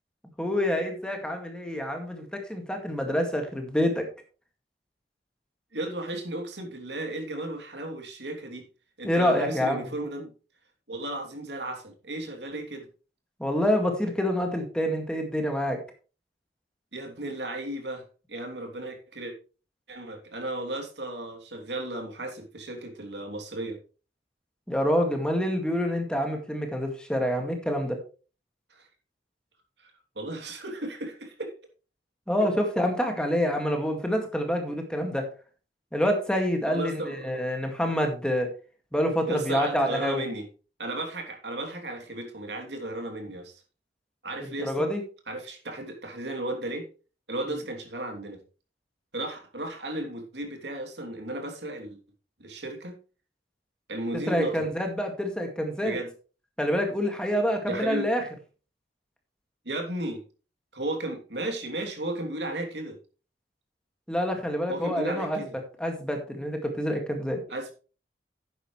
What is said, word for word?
اخويا، ايه ازيك؟ عامل ايه يا عم؟ ما شفتكش من ساعه المدرسه، يخرب بيتك. ياض وحشني اقسم بالله، ايه الجمال والحلاوه والشياكه دي؟ ايه انت رايك يا لابس عم؟ اليونيفورم ده؟ والله العظيم زي العسل. ايه شغال ايه كده؟ والله بطير كده من وقت للتاني. انت ايه الدنيا معاك؟ يا ابن اللعيبه يا عم، ربنا يكرمك. انا والله يا اسطى شغال محاسب في شركه المصريه. يا راجل، امال ليه اللي بيقولوا ان انت يا عم بتلم كنزات في الشارع؟ يا عم ايه الكلام ده؟ والله يا اسطى. اه شفت يا عم؟ ضحك عليا يا عم. انا بقول في ناس، خلي بالك، بيقولوا الكلام ده. الواد سيد قال والله يا لي ان اسطى، ان محمد بقاله يا فتره اسطى بيعدي العيال دي على غيرانه القهاوي. مني. انا بضحك انا بضحك على خيبتهم. العيال دي غيرانه مني يا اسطى. عارف ليه يا الدرجه اسطى؟ دي؟ عارف تحديد تحديدا الواد ده ليه؟ الواد ده كان شغال عندنا. راح راح قال للمدير بتاعي اصلا ان انا بسرق ال- الشركه. المدير تسرق نطر. الكنزات بقى؟ بتسرق الكنزات؟ بجد. خلي بالك، قول الحقيقه بقى، يا كملها حبيبي للاخر. يا ابني، هو كان ماشي ماشي، هو كان بيقول عليا كده. لا لا، خلي بالك، هو هو كان قال بيقول لنا عليا كده. واثبت اثبت ان انت كنت بتسرق الكنزات.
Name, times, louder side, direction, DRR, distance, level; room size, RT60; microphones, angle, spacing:
voice 1, 0.4-4.1 9.0-9.8 13.4-15.8 24.7-28.0 32.3-35.2 35.9-38.5 38.9-40.3 44.6-45.0 54.3-56.0 56.6-58.2 64.1-65.4 65.8-67.4, equal, 5° left, 3 dB, 2.0 m, -27 dB
voice 2, 5.7-8.6 9.0-10.3 10.9-12.9 16.9-18.0 18.3-19.3 19.9-23.8 28.7-28.9 29.8-31.5 32.4-32.5 36.6-37.4 39.2-40.4 40.8-43.5 44.2-44.9 45.3-46.9 47.3-48.4 49.1-52.0 52.4-53.0 53.9-54.7 55.8-56.1 57.6-58.1 59.6-60.2 60.7-63.0 64.7-65.6 67.5-67.7, right 1 dB, 75° right, 3 dB, 3.1 m, -34 dB
11.5 x 9.3 x 3.2 m, 0.35 s
head